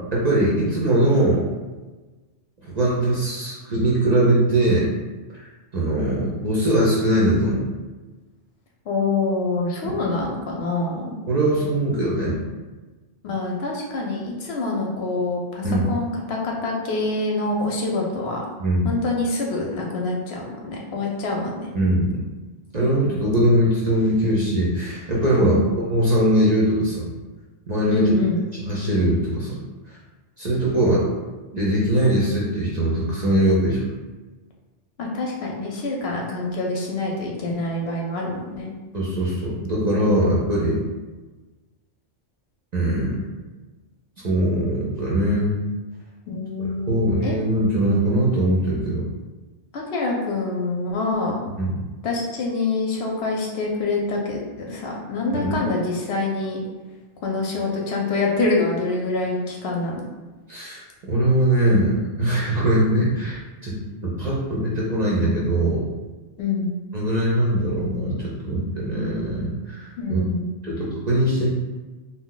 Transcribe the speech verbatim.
やっぱりいつもの他のタスクに比べて、その、母数が少ないんだと思う。おー、そうなのかな。俺はそう思うけどね。まあ確かにいつものこうパソコうん。ンカタカタ系のお仕事はうん。本当にすぐなくなっちゃうもんね。終わっちゃうもんね。うん。あれは本当どこでもいつでもできるし、やっぱりほら、子供さんがいるとかさ、周りの人とうんうん。一緒に走るとかさ、そういうところでできないですっていう人もたくさんいるわけじゃん。まあ確かにね、静かな環境でしないといけない場合もあるもんね。そうそうそう。だから、やっぱり、うん、そうだね。うん。こうえ、いうなんじゃないかなと思ってるけど。あきらくんはうん。私に紹介してくれたけどさ、なんだかんだ実際にこの仕事ちゃんとやってるのはどれぐらいの期間なの？俺はね、これね、ちょっとパッと出てこないんだけど、うん。どのぐらいなんだろうな。ちょっと待ってね。うん、うん。ちょっと確認してみ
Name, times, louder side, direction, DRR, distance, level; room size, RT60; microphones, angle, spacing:
voice 1, 0.1-1.4 2.6-4.9 5.7-7.6 9.8-9.9 11.3-12.4 15.6-15.9 18.6-18.9 21.7-22.2 22.7-25.6 25.9-27.1 27.7-28.1 28.6-29.6 30.4-31.0 31.5-33.8 38.9-40.8 42.7-43.2 44.2-45.5 46.9-49.0 51.5-51.8 55.3-55.5 60.5-60.8 61.1-63.8 64.0-65.9 66.9-70.2 70.6-71.5, right 1 dB, 50° right, -6 dB, 0.5 m, -21 dB
voice 2, 8.9-11.1 13.2-18.4 18.8-21.7 25.4-25.7 27.9-28.4 35.0-38.7 46.3-47.4 49.7-51.4 52.0-56.6 57.2-60.0 66.4-66.7 70.0-70.5, left 3 dB, 65° left, -1 dB, 0.8 m, -26 dB
2.7 x 2.1 x 3.8 m, 1.2 s
omnidirectional pair, 1.2 m